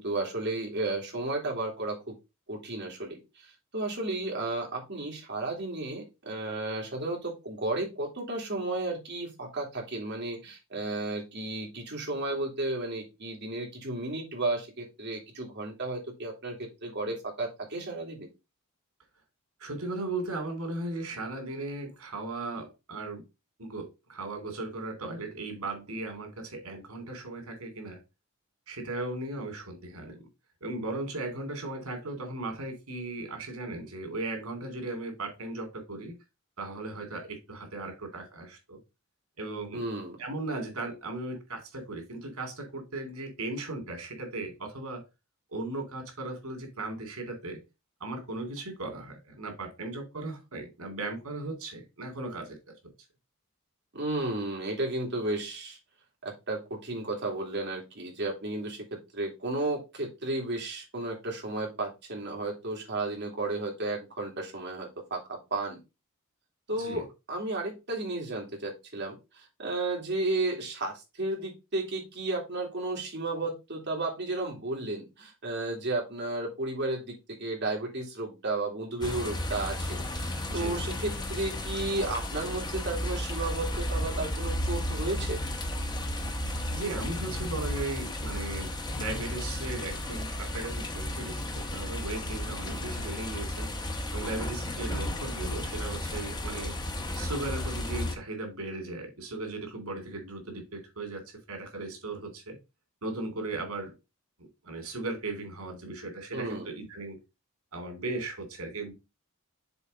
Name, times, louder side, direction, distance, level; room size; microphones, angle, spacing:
voice 1, 0.0-2.1 2.5-18.3 39.7-40.2 53.9-55.8 56.2-65.2 65.5-65.8 66.7-85.4 106.3-106.7, right 2 dB, 55° right, 2.7 m, -33 dB
voice 2, 19.6-23.2 23.6-28.0 28.7-30.2 30.6-36.1 36.6-38.8 39.4-39.8 40.2-45.0 45.5-47.6 48.0-52.6 66.8-67.0 80.5-80.9 86.7-93.7 94.1-96.7 97.1-102.6 103.0-103.9 104.4-107.2 107.7-108.9, right 2 dB, 85° right, 3.0 m, -37 dB
sound 1, 79.0-98.2, left 1 dB, 20° left, 1.0 m, -33 dB
7.0 x 3.8 x 5.2 m
head